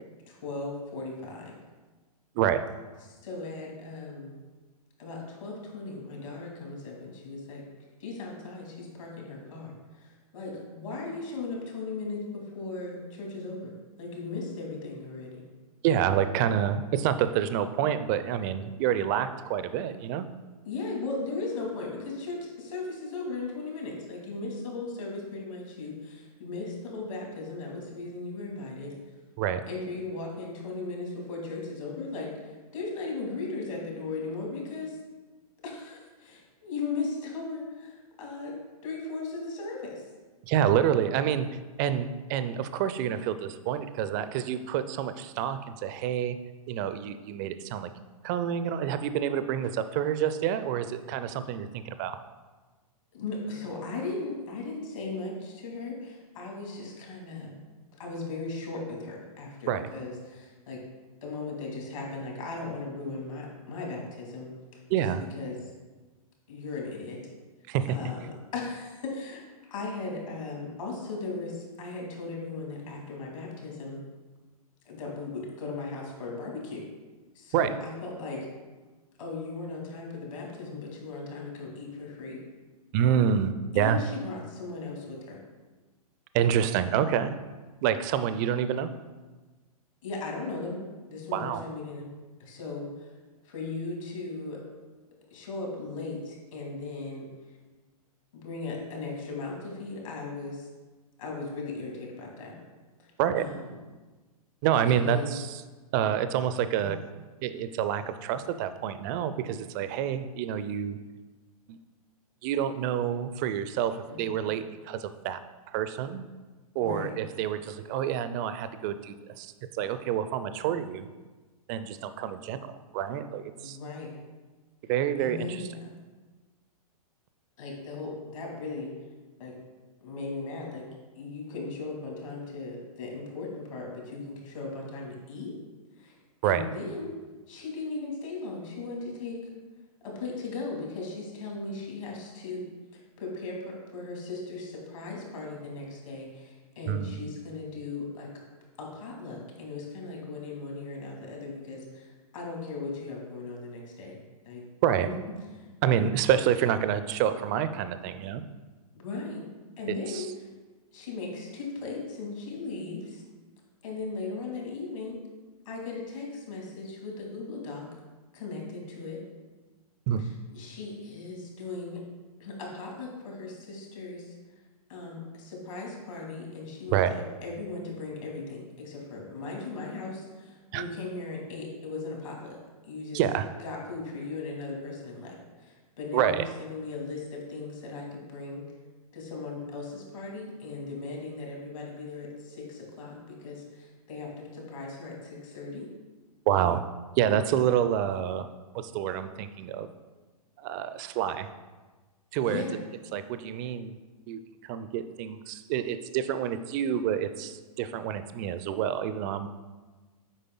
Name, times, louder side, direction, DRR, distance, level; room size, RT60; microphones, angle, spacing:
voice 1, 0.3-1.5 3.2-4.4 5.0-7.6 8.0-13.7 14.0-15.4 20.6-28.9 29.7-35.0 35.6-38.5 38.8-40.0 53.1-57.5 58.0-60.8 61.2-64.5 65.4-65.6 66.5-67.2 67.9-69.4 69.7-74.0 74.9-76.9 77.3-78.5 79.2-82.4 83.7-85.4 90.0-90.8 91.1-92.1 92.4-92.9 93.4-94.6 95.3-97.3 98.3-100.7 101.2-102.5 103.4-103.8 104.9-105.4 106.8-106.9 114.0-114.3 116.8-117.1 123.6-124.1 125.2-125.7 127.6-128.9 129.4-129.5 130.0-130.9 131.1-135.5 136.0-136.2 136.4-137.1 137.5-139.4 140.0-142.6 143.2-148.3 148.8-154.2 154.5-154.6 155.0-155.1 155.6-155.7 158.9-159.4 159.8-160.3 160.9-163.2 163.8-165.2 165.7-167.8 168.3-169.2 170.2-172.0 172.4-174.3 174.9-182.6 182.8-183.2 183.6-188.6 189.1-195.9 202.4-202.8, left 3 dB, 60° left, -2 dB, 2.5 m, -37 dB
voice 2, 15.8-20.2 29.4-29.6 40.4-41.5 41.8-46.4 46.7-47.9 48.2-52.2 59.7-59.9 64.9-65.2 67.7-68.0 77.5-77.7 82.9-84.0 86.3-87.3 87.8-88.9 91.3-91.6 103.2-103.4 104.6-105.5 105.9-107.0 107.4-111.0 111.7-111.8 112.4-115.4 115.7-116.2 116.7-121.1 121.7-123.8 124.9-125.6 136.4-136.6 146.9-147.2 154.8-155.1 155.8-158.4 160.1-160.3 170.1-170.2 176.9-177.1 180.7-180.8 183.1-183.5 186.1-186.5 196.5-196.8 197.2-198.5 198.7-199.9 200.6-201.5 202.3-202.6 203.1-204.0 204.3-209.5, right 9 dB, 30° right, 12 dB, 0.4 m, -28 dB
8.2 x 5.1 x 3.8 m, 1.3 s
figure-of-eight pair, 115°, 19 cm